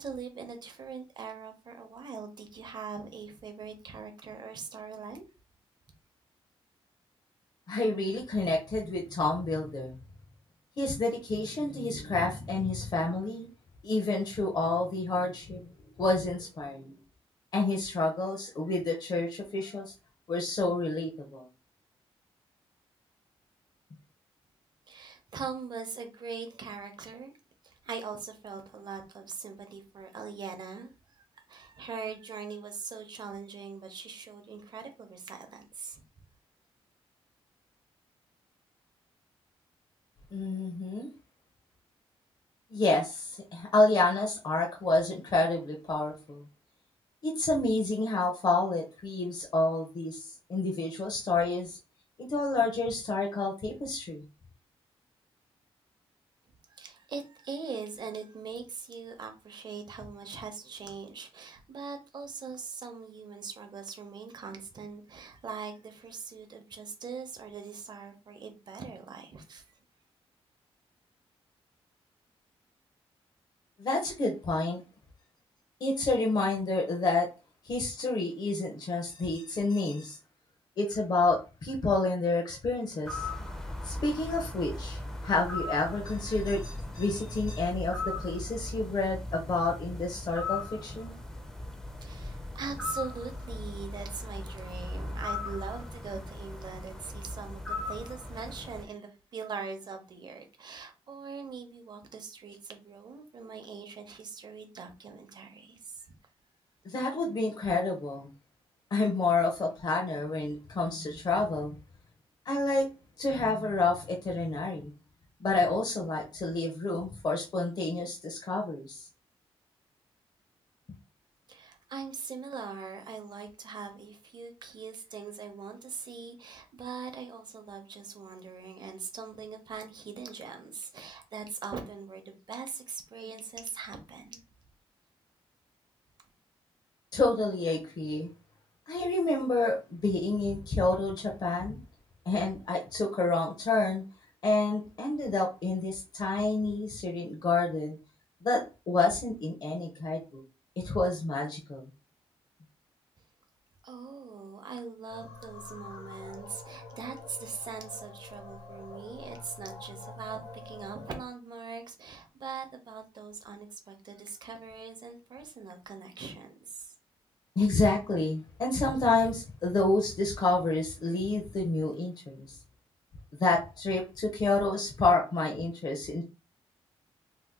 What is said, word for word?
to live in a different era for a while, did you have a favorite character or storyline? I really connected with Tom Builder. His dedication to his craft and his family, even through all the hardship, was inspiring. And his struggles with the church officials were so relatable. Tom was a great character. I also felt a lot of sympathy for Aliena. Her journey was so challenging, but she showed incredible resilience. Hmm. Yes, Aliana's arc was incredibly powerful. It's amazing how Follett weaves all these individual stories into a larger historical tapestry. It is, and it makes you appreciate how much has changed. But also, some human struggles remain constant, like the pursuit of justice or the desire for a better life. That's a good point. It's a reminder that history isn't just dates and names, it's about people and their experiences. Speaking of which, have you ever considered visiting any of the places you've read about in the historical fiction? Absolutely, that's my dream. I'd love to go to England and see some of the places mentioned in the Pillars of the Earth, or maybe walk the streets of Rome for my ancient history documentaries. That would be incredible. I'm more of a planner when it comes to travel. I like to have a rough itinerary, but I also like to leave room for spontaneous discoveries. I'm similar. I like to have a few key things I want to see, but I also love just wandering and stumbling upon hidden gems. That's often where the best experiences happen. Totally agree. I remember being in Kyoto, Japan, and I took a wrong turn and ended up in this tiny, serene garden that wasn't in any guidebook. It was magical. Oh, I love those moments. That's the sense of travel for me. It's not just about picking up landmarks, but about those unexpected discoveries and personal connections. Exactly. And sometimes those discoveries lead to new interests. That trip to Kyoto sparked my interest in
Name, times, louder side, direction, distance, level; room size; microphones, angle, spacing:
voice 1, 0.0-5.3 24.9-27.3 27.6-36.0 56.7-69.6 92.0-106.1 121.5-134.4 153.8-166.9, right 5 dB, 45° right, 0.7 m, -42 dB
voice 2, 7.7-10.0 10.8-13.5 13.8-15.6 16.0-17.0 17.5-19.9 20.3-21.5 40.3-41.1 42.7-46.4 47.2-51.8 52.2-54.2 73.8-74.8 75.8-77.3 77.6-80.2 80.8-83.3 83.8-91.1 106.8-108.3 108.9-111.8 112.5-112.9 113.2-114.9 115.4-119.0 137.1-138.3 138.9-141.8 142.3-144.0 144.4-148.0 148.4-150.4 150.8-151.8 167.6-172.6 173.4-176.2, left 3 dB, 45° left, 0.7 m, -29 dB
sound 1, 83.1-98.8, left 2 dB, 5° left, 0.5 m, -38 dB
sound 2, 155.1-161.3, left 3 dB, 85° left, 1.0 m, -47 dB
2.8 x 2.2 x 3.5 m
wide cardioid pair, 155°, 10 cm